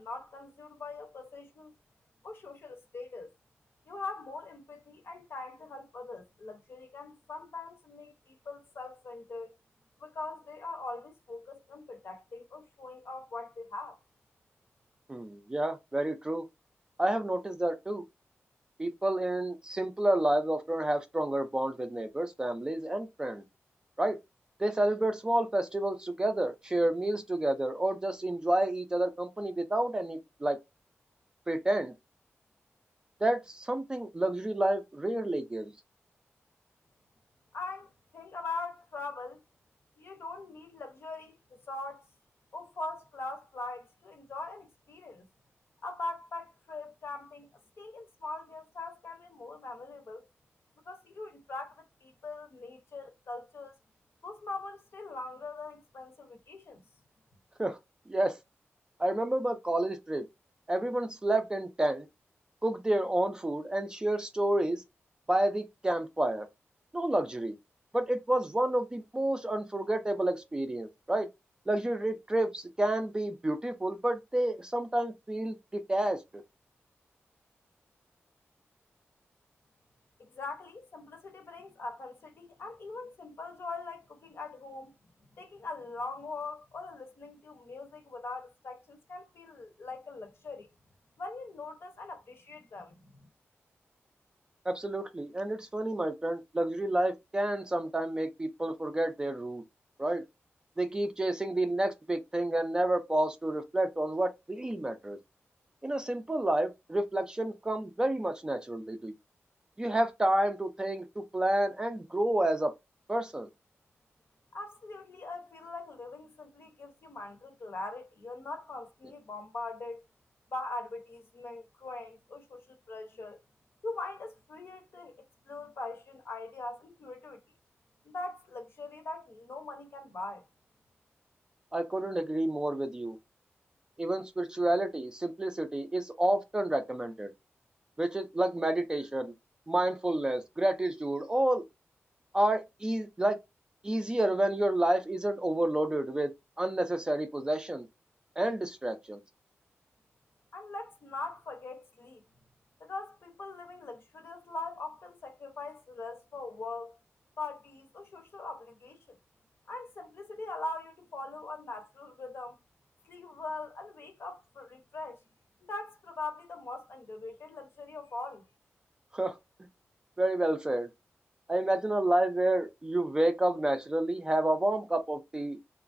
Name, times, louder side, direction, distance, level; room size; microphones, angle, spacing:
voice 1, 0.0-1.7 2.2-3.3 3.9-9.6 10.0-14.0 37.5-39.4 40.0-42.1 42.5-45.3 45.8-47.5 47.8-50.3 50.9-53.8 54.2-56.8 80.2-84.9 85.4-90.7 91.2-93.3 114.5-120.0 120.5-123.4 123.8-127.4 128.0-130.5 150.5-152.2 152.8-157.0 157.4-159.2 159.7-162.6 163.0-165.2 165.6-168.5, left 3 dB, 60° left, 0.7 m, -42 dB
voice 2, 15.1-16.4 17.0-18.0 18.8-23.4 24.0-24.2 24.6-30.6 31.5-31.9 33.2-35.7 57.6-57.8 58.1-58.4 59.0-60.3 60.7-62.1 62.6-64.8 65.3-66.5 66.9-67.5 67.9-71.3 71.7-76.4 94.7-99.6 100.0-100.2 100.8-105.2 105.8-109.1 109.8-112.7 113.1-113.5 131.7-133.2 134.0-137.3 138.0-139.3 139.7-141.6 142.3-143.4 143.8-146.3 146.6-147.9 148.4-149.2 169.1-169.4 170.2-170.9 171.5-175.6, right 1 dB, 15° right, 0.4 m, -29 dB
3.0 x 2.4 x 2.4 m
wide cardioid pair, 160°, 5 cm